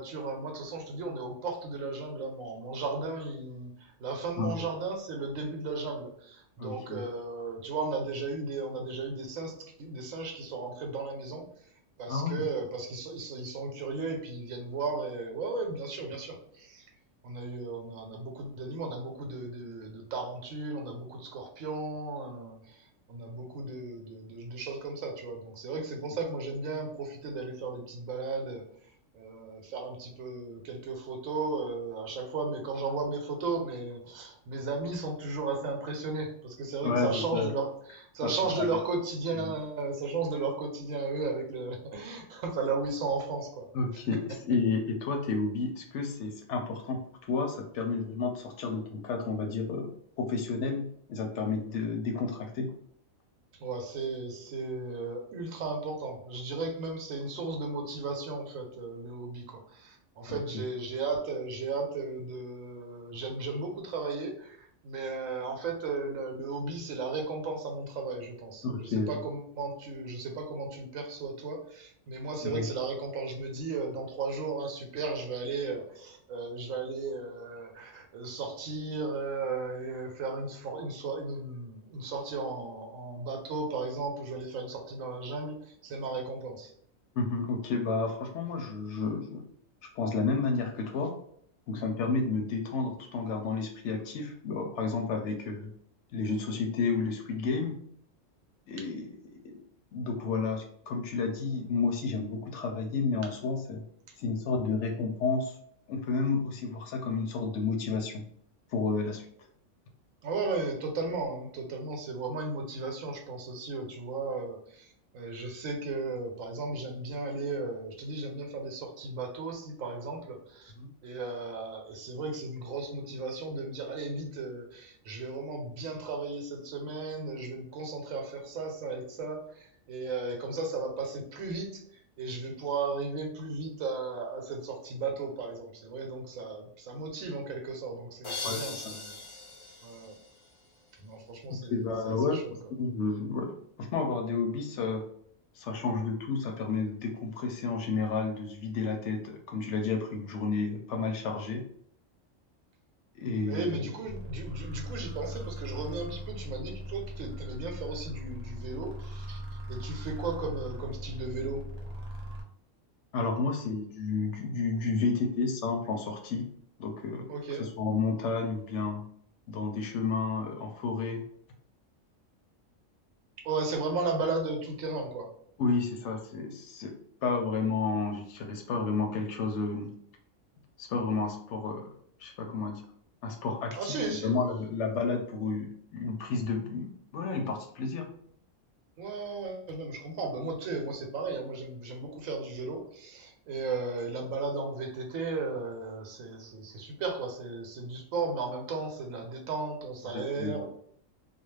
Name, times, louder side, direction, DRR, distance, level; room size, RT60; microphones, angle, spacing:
voice 1, 0.0-9.5 9.8-11.5 12.0-16.8 17.2-28.6 29.1-43.7 53.6-86.7 104.1-104.2 110.2-114.9 115.1-120.7 121.0-131.8 132.2-139.2 139.8-140.2 141.0-142.5 153.5-159.4 159.7-161.6 167.3-167.6 173.4-175.3 183.7-184.3 189.0-200.7, right 3 dB, 85° right, 2 dB, 1.1 m, -35 dB
voice 2, 6.6-7.0 12.1-12.4 36.8-37.5 38.2-38.3 38.6-38.8 39.4-39.5 43.7-52.7 60.3-60.6 68.6-69.1 72.4-72.7 87.1-89.4 90.0-91.1 91.7-95.7 96.1-97.8 98.7-99.6 99.9-103.8 104.2-105.5 105.9-108.2 108.7-109.3 120.8-120.9 138.4-139.0 141.5-142.4 142.8-143.5 143.8-145.0 145.6-151.6 153.1-153.8 163.1-166.5 166.8-167.3 167.6-169.0 169.5-171.2 175.6-176.9 177.2-179.9 180.8-181.9 182.2-182.8 183.2-184.0 184.2-188.1 200.1-200.7, left 4 dB, 70° left, 3 dB, 0.8 m, -31 dB
sound 1, 138.2-141.0, left 3 dB, 45° left, 0.4 m, -41 dB
sound 2, 154.1-162.4, equal, 50° right, 0.5 m, -40 dB
2.4 x 2.2 x 3.1 m, 0.63 s
omnidirectional pair, 1.4 m